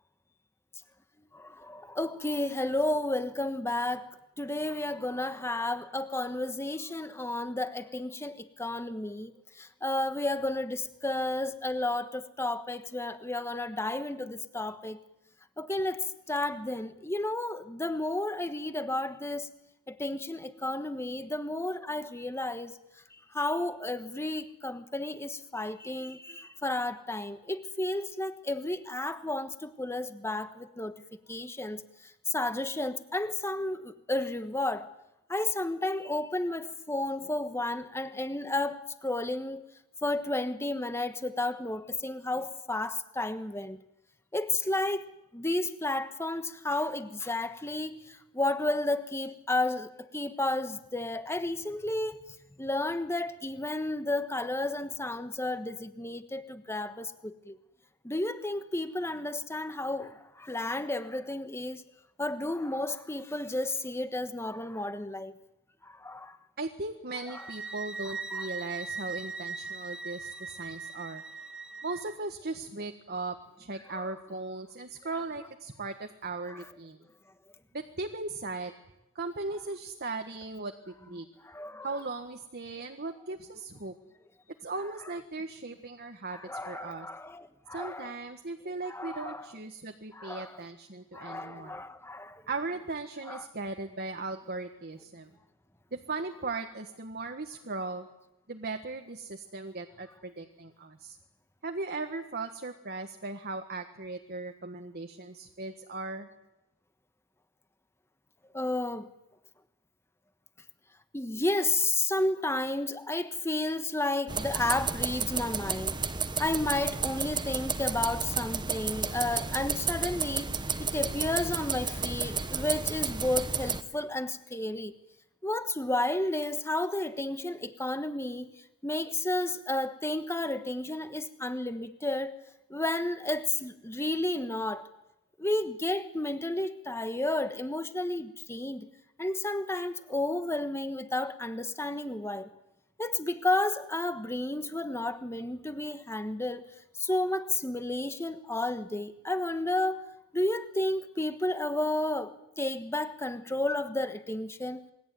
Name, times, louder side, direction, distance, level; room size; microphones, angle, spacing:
voice 1, 1.3-4.1 4.4-15.0 15.6-19.5 19.9-22.8 23.1-30.9 31.3-34.9 35.3-39.7 40.0-43.8 44.3-52.2 52.6-57.6 58.0-61.8 62.2-65.3 65.8-66.4 67.3-67.4 68.3-68.4 73.9-74.1 81.4-81.9 86.3-88.1 88.9-89.5 90.1-90.5 91.1-92.4 93.3-93.5 108.5-109.1 111.1-116.0 116.4-120.5 120.8-124.9 125.4-128.5 128.8-132.3 132.7-134.9 135.4-138.9 139.2-142.5 143.0-146.6 147.0-150.0 150.3-154.8, left 2 dB, 10° left, 1.3 m, -32 dB
voice 2, 66.6-71.2 71.8-77.1 77.7-78.7 79.1-81.2 81.8-83.9 84.6-87.1 87.7-91.8 92.5-95.3 95.9-98.1 98.5-101.2 101.6-106.3, right 3 dB, 45° right, 1.6 m, -38 dB
sound 1, 67.3-72.2, right 4 dB, 5° right, 1.7 m, -40 dB
sound 2, 114.3-123.8, right 5 dB, 20° right, 1.1 m, -32 dB
28.0 x 21.5 x 9.3 m
head